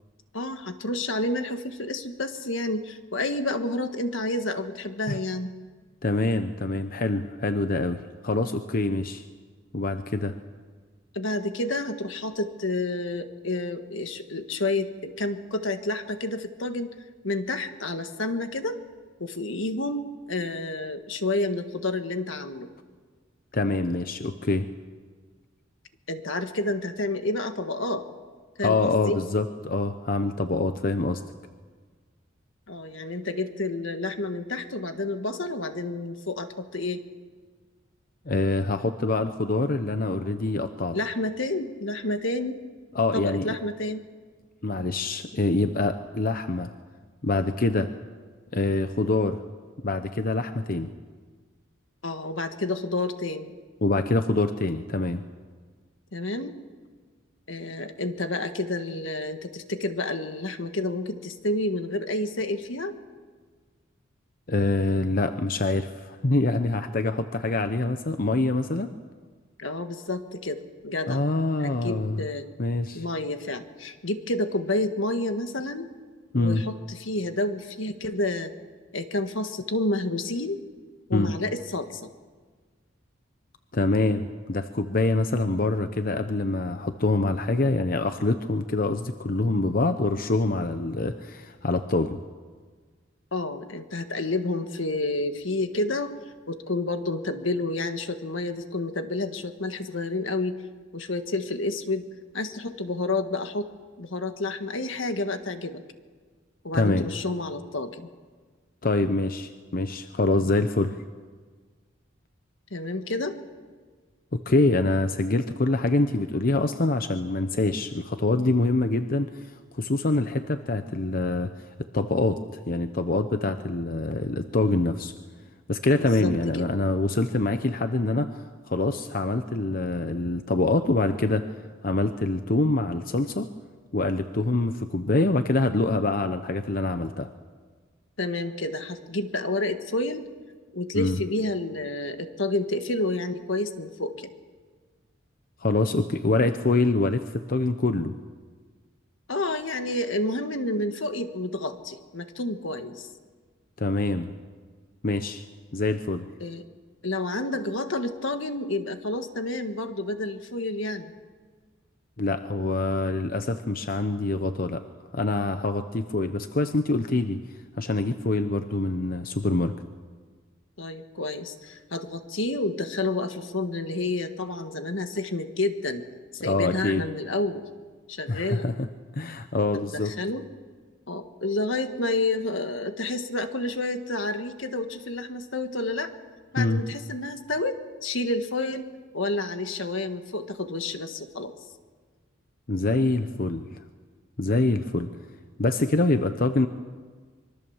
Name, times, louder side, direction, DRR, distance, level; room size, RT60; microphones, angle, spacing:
voice 1, 0.3-5.5 11.1-16.9 17.2-18.8 19.2-22.7 26.1-28.0 28.6-29.2 32.7-37.1 40.9-42.6 43.1-44.0 52.0-53.5 56.1-56.6 57.5-62.9 69.6-71.2 71.6-72.5 72.9-75.9 76.3-78.5 78.9-80.6 81.1-82.1 93.3-96.2 96.5-100.6 100.9-102.0 102.3-103.6 104.0-105.8 106.6-108.1 112.7-113.4 126.0-126.3 126.6-126.7 138.2-140.3 140.7-144.3 149.3-153.1 156.4-156.6 157.0-161.1 170.8-176.0 176.3-177.6 178.1-178.7 179.7-180.4 181.1-186.1 186.5-188.9 189.1-191.5, left 2 dB, 75° left, 8 dB, 1.6 m, -29 dB
voice 2, 6.0-9.2 9.7-10.4 23.5-24.7 28.6-31.2 38.3-41.0 42.9-43.6 44.6-46.7 47.2-47.9 48.5-49.4 49.8-50.9 53.8-55.2 64.5-68.9 71.1-72.2 72.6-73.0 76.3-76.6 81.1-81.3 83.7-92.2 106.7-107.1 108.8-111.0 114.3-121.7 121.9-122.4 122.7-125.1 125.7-131.4 131.8-133.5 133.9-137.3 140.9-141.2 145.6-148.1 153.8-154.3 155.0-155.4 155.7-156.3 162.2-164.8 165.1-167.4 167.8-169.7 176.4-177.0 178.3-178.9 179.1-180.1 186.6-186.8 192.7-193.7 194.4-195.1 195.6-196.7, left 2 dB, 50° left, 9 dB, 0.9 m, -25 dB
25.5 x 23.0 x 7.3 m, 1.5 s
head